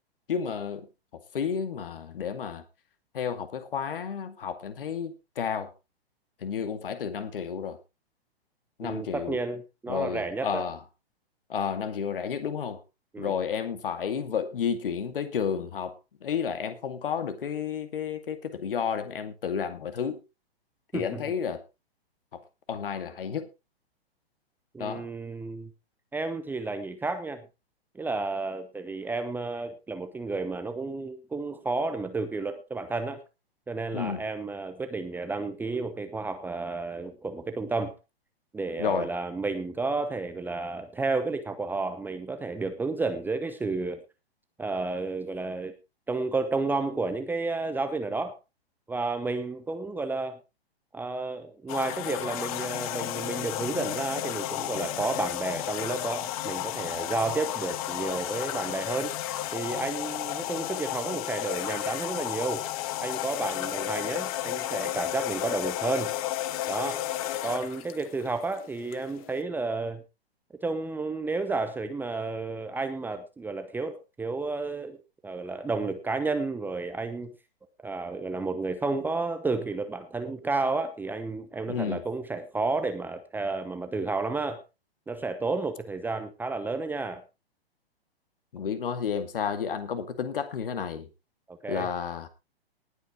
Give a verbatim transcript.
Chứ mà học phí mà để mà theo học cái khóa học anh thấy cao, hình như cũng phải từ năm triệu rồi. năm Ừm, tất triệu nhiên, nó là rồi, rẻ nhất á. ờ, ờ, năm triệu là rẻ nhất, đúng không? Ừm. Rồi em phải v di chuyển tới trường học, ý là em không có được cái cái cái cái tự do để mà em tự làm mọi thứ, thì anh thấy là học online là hay nhất. Đó. Ừm, em thì là nghĩ khác nha. Nghĩa là tại vì em ờ, là một cái người mà nó cũng cũng khó để mà tự kỷ luật cho bản thân á, cho nên là Ừm, em ờ, quyết định đăng ký một cái khóa học ờ, của một cái trung tâm để ờ, gọi rồi, là mình có thể gọi là theo cái lịch học của họ, mình có thể được hướng dẫn dưới cái sự ờ, gọi là trong trong nom của những cái ờ, giáo viên ở đó. Và mình cũng gọi là ờ, ngoài cái việc là mình ờ, mình mình được hướng dẫn ra thì mình cũng gọi là có bạn bè trong cái lớp đó, mình có thể giao tiếp được nhiều với bạn bè hơn. Thì anh nói chung cái việc học nó cũng sẽ đỡ nhàm chán hơn rất là nhiều. Anh có bạn đồng hành nhé, anh sẽ cảm giác mình có động lực hơn. Đó. Còn cái việc tự học á thì em thấy là trong nếu giả sử nhưng mà anh mà gọi là thiếu thiếu ờ, gọi là động lực cá nhân, rồi anh à, gọi là một người không có tự kỷ luật bản thân cao á, thì anh em nói thật là ừm, cũng sẽ khó để mà thè- mà mà tự học lắm á. Nó sẽ tốn một cái thời gian khá là lớn đó nha. không biết nói với em sao, chứ anh có một cái tính cách như thế này Ok. là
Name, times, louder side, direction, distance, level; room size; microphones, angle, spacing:
voice 1, 0.3-0.9 1.3-2.6 3.1-5.7 6.4-7.8 8.8-9.4 9.9-10.8 11.5-12.8 13.2-20.2 20.9-21.6 22.3-22.4 22.7-23.5 24.8-25.1 33.9-34.3 38.8-39.1 81.7-82.0 88.5-91.1 91.7-92.3, left 7 dB, 60° left, 2.3 m, -31 dB
voice 2, 8.8-10.6 13.1-13.4 20.9-21.2 24.7-25.7 26.1-27.4 27.9-33.2 33.7-37.9 38.5-44.0 44.6-45.7 46.1-48.4 48.9-50.4 50.9-59.1 59.5-62.6 63.0-66.1 66.7-67.0 67.4-70.0 70.6-75.0 75.2-77.3 77.8-84.6 85.1-87.2 91.5-91.9, right 3 dB, 5° right, 0.9 m, -31 dB
sound 1, 51.7-69.4, left 14 dB, 35° left, 1.1 m, -33 dB
19.0 x 8.5 x 3.6 m
figure-of-eight pair, 120°, 31 cm